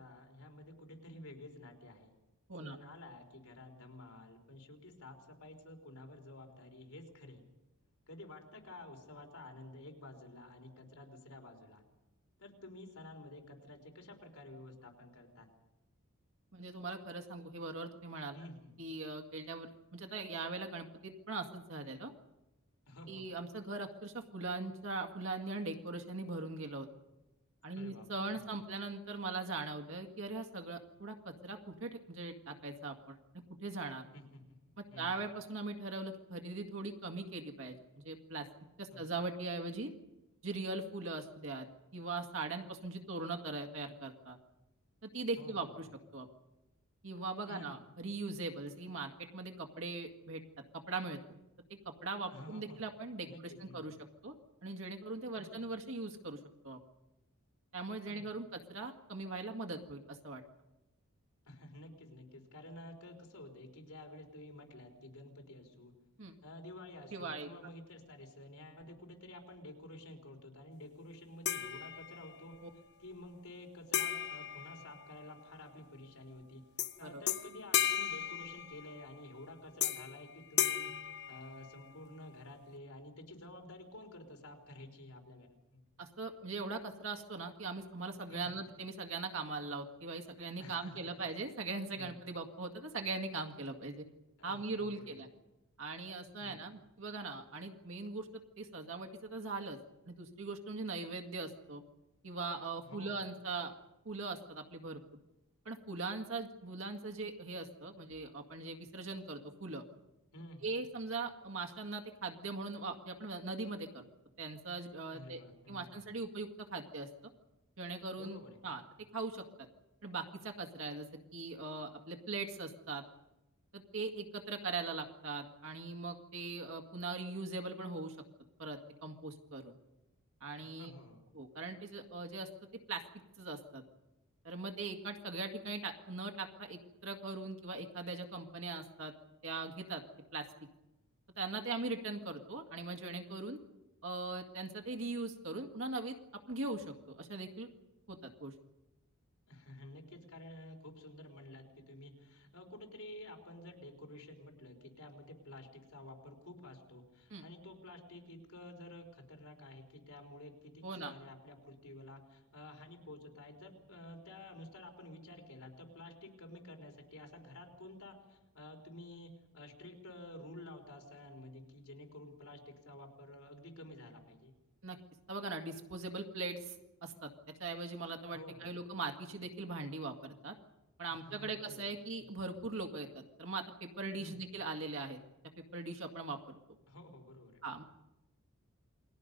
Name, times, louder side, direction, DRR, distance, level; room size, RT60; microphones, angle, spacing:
voice 1, 0.0-2.1 2.6-7.4 8.1-11.8 12.4-15.5 18.3-18.7 22.9-23.2 27.7-28.5 34.1-34.6 34.9-35.2 38.9-39.1 45.4-45.7 47.5-47.8 52.3-52.8 53.2-54.0 55.3-55.7 58.1-58.4 61.5-65.9 66.4-72.5 73.0-76.6 77.0-80.9 81.3-85.8 88.3-88.6 90.6-91.3 91.9-92.2 94.4-95.2 96.4-96.6 102.8-103.3 110.3-110.7 115.1-116.1 118.2-118.8 130.6-131.2 149.5-174.5 178.3-178.8 181.3-182.0 184.2-184.5 186.9-187.8, left 1 dB, 75° left, 4 dB, 4.1 m, -51 dB
voice 2, 16.5-18.4 18.8-22.1 23.1-26.9 27.6-34.0 34.8-38.5 38.8-39.9 40.4-41.7 41.9-44.4 45.0-45.9 46.1-46.3 47.0-50.4 50.7-51.2 51.9-53.9 54.2-54.4 54.6-56.8 57.7-60.4 66.2-66.3 67.1-67.5 72.6-72.7 77.0-77.2 86.0-94.0 94.4-95.3 95.8-99.8 100.1-101.8 102.2-103.7 104.1-105.0 105.7-109.8 110.6-114.1 114.4-115.4 115.7-117.1 117.8-118.8 119.1-119.4 120.0-121.1 121.3-123.0 123.7-128.2 128.6-129.7 130.4-130.9 131.3-132.5 132.9-133.0 133.4-133.8 134.4-139.1 139.4-140.0 140.3-140.5 141.4-143.6 144.0-146.2 146.5-147.7 148.1-148.5 157.3-157.4 160.8-161.1 174.8-175.0 175.3-176.7 177.0-177.3 177.6-180.5 181.0-185.2 185.7-186.6 187.6-187.8, right 3 dB, 60° right, 3 dB, 2.0 m, -41 dB
sound 1, 71.5-72.4 73.9-75.5 76.8-77.0 77.3-79.1 79.8-80.2 80.6-82.0, left 10 dB, 50° left, 1.1 m, -35 dB
28.5 x 22.0 x 5.4 m, 0.97 s
head